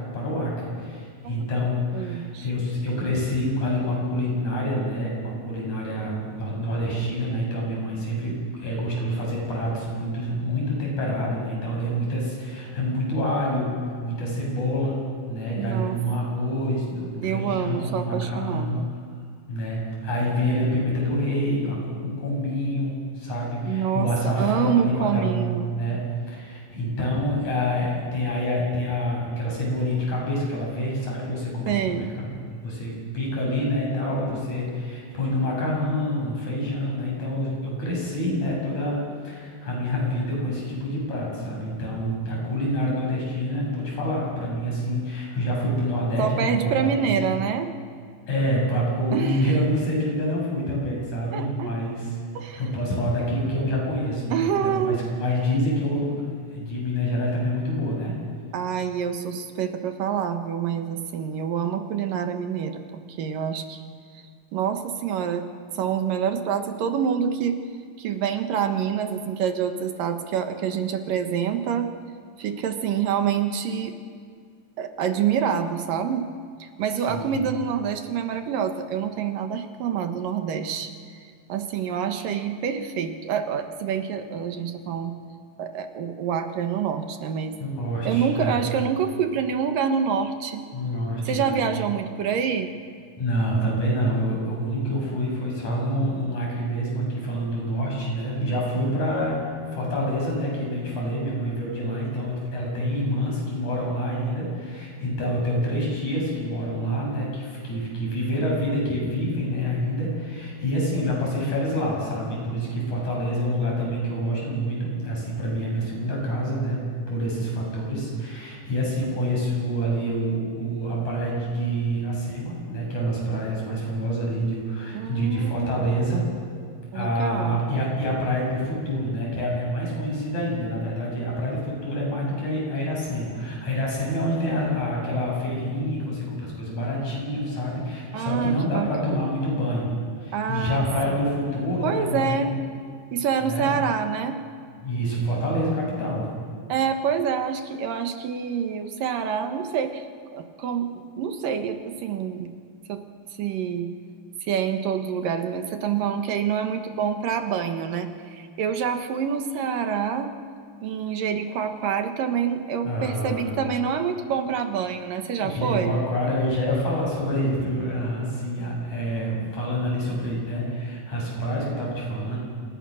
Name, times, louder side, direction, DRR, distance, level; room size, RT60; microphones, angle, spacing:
voice 1, 0.1-13.7 14.0-15.0 15.3-18.8 19.5-47.2 48.3-52.2 52.6-56.2 56.5-58.2 77.1-77.4 87.6-88.7 90.7-91.6 93.2-126.3 126.9-139.9 140.2-142.6 143.4-143.7 144.8-146.3 162.8-163.5 165.4-172.4, equal, 55° left, -2 dB, 8.9 m, -27 dB
voice 2, 1.9-2.5 15.5-16.0 17.2-18.9 23.7-25.7 31.7-32.1 46.2-47.7 49.1-49.5 51.3-51.7 52.3-52.6 54.3-55.0 58.5-63.8 64.5-65.5 65.7-67.6 68.0-71.9 72.4-74.0 74.8-76.3 76.6-80.9 81.5-85.1 85.6-87.5 88.0-90.6 91.3-92.7 124.9-126.0 126.9-127.6 132.7-132.9 138.1-139.3 140.3-141.2 141.8-142.5 143.1-144.4 146.7-150.1 150.3-152.5 152.9-153.0 153.4-153.9 154.4-160.3 160.8-166.0, right 7 dB, 75° right, 6 dB, 3.0 m, -27 dB
28.0 x 26.0 x 6.5 m, 2.1 s
omnidirectional pair, 4.0 m